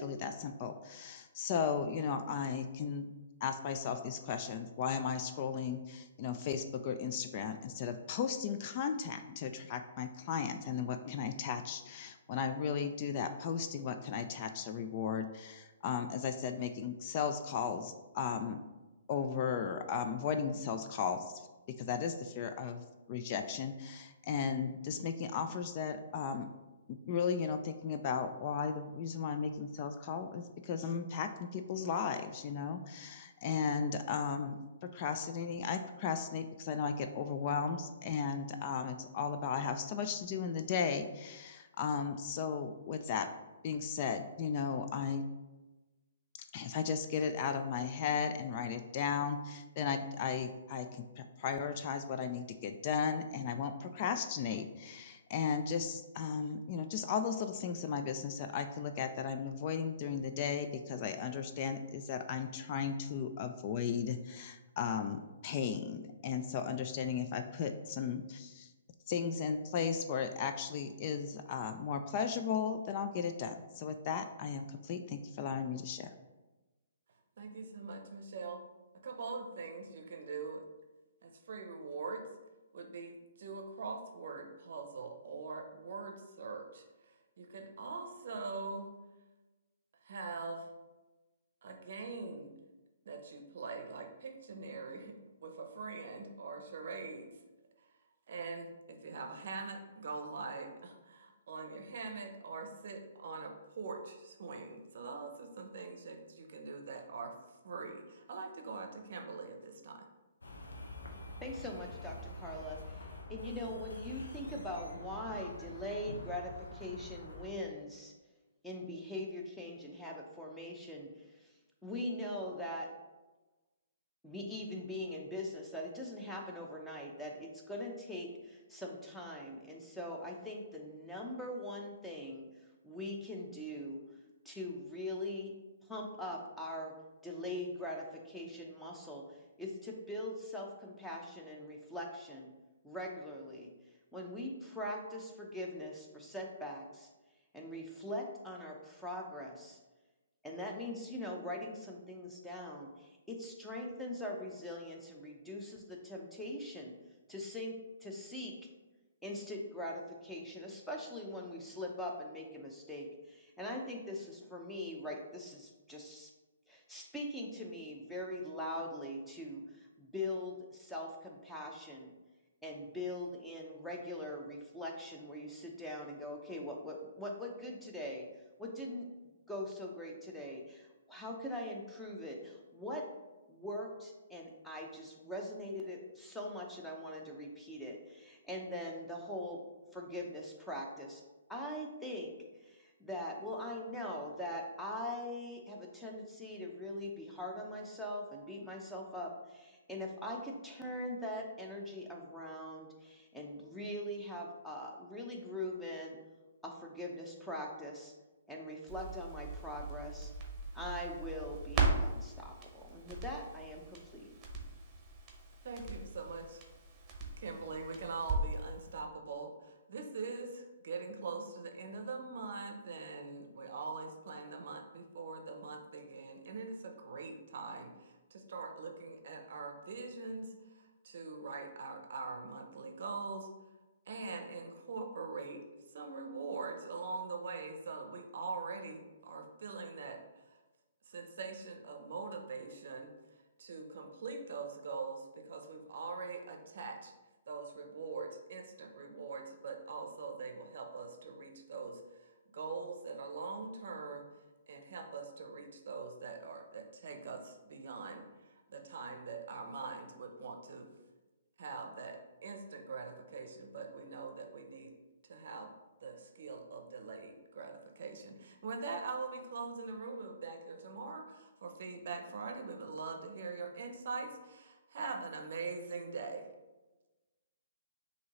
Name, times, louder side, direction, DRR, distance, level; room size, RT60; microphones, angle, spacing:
voice 1, 0.0-3.1 3.4-18.6 19.1-26.5 26.9-43.3 43.6-45.2 46.5-68.7 69.1-76.1, left 6 dB, 40° left, 8 dB, 0.3 m, -35 dB
voice 2, 77.4-78.6 79.0-80.6 81.2-82.2 82.7-88.9 90.0-90.7 91.6-92.5 93.1-97.3 98.3-107.3 107.6-110.1 215.6-216.6 217.4-233.5 234.1-235.6 235.9-240.2 241.1-243.1 243.6-247.1 247.5-254.3 254.7-260.9 261.6-264.9 265.3-265.7 266.0-276.5, right 4 dB, 60° right, 4 dB, 0.6 m, -43 dB
sound 1, 110.4-117.5, left 2 dB, 85° left, 0.6 m, -46 dB
voice 3, 111.4-118.1 118.6-121.1 121.3-121.5 121.8-122.9 124.2-132.5 132.8-134.0 134.4-135.5 135.9-136.9 137.2-142.5 142.8-143.7 144.1-147.1 147.5-149.8 150.4-156.9 157.3-157.7 158.0-158.5 159.2-166.3 166.7-172.1 172.6-178.2 178.6-179.1 179.5-183.0 183.5-189.6 189.9-191.2 191.5-192.3 192.7-206.2 206.6-208.1 208.5-210.3 210.7-214.3, left 1 dB, 5° left, -1 dB, 0.8 m, -42 dB
Crackle, 208.9-218.7 219.0-219.1, right 2 dB, 25° right, 0.9 m, -38 dB
6.1 x 2.8 x 3.0 m, 1.1 s
hypercardioid pair, 135°, 0 cm